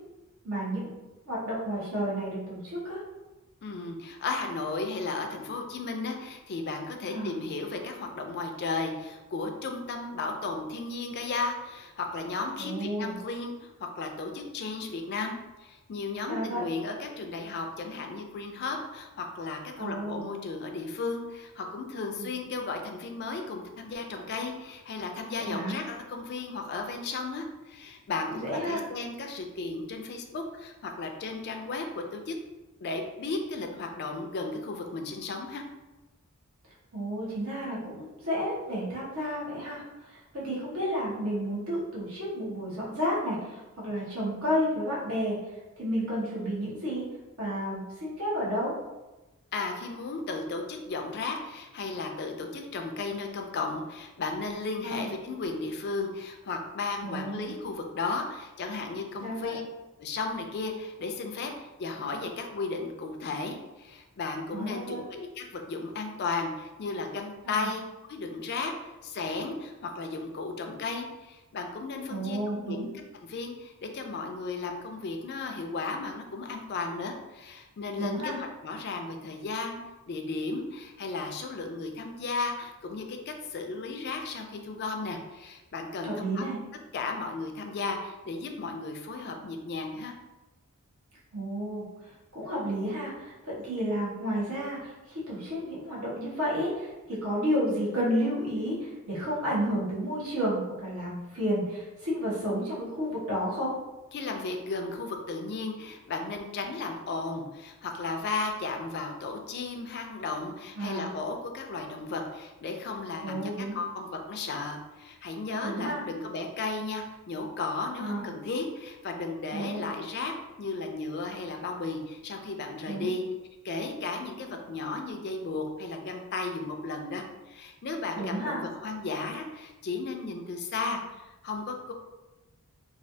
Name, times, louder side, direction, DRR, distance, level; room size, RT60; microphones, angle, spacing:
voice 1, 0.4-0.9 1.2-3.0 7.1-7.3 12.6-13.2 16.3-16.6 19.8-20.3 22.2-22.3 25.4-25.7 28.4-28.8 36.9-39.8 40.1-45.4 45.8-47.0 47.4-48.7 54.8-55.1 57.0-57.5 59.2-59.5 64.5-65.0 67.4-67.7 72.1-72.9 78.0-78.4 86.0-86.6 91.3-103.7 110.7-111.1 113.2-113.8 115.6-116.0 118.0-118.3 119.5-119.9 122.9-123.1 128.1-128.6, equal, 75° right, -6 dB, 1.2 m, -31 dB
voice 2, 3.6-32.3 32.8-35.6 49.5-59.6 60.0-67.8 68.1-72.8 73.2-79.8 80.1-86.4 86.9-90.1 104.1-120.3 120.6-123.2 123.6-131.9, left 3 dB, 50° left, 4 dB, 0.4 m, -35 dB
3.1 x 2.4 x 2.7 m, 1.1 s
head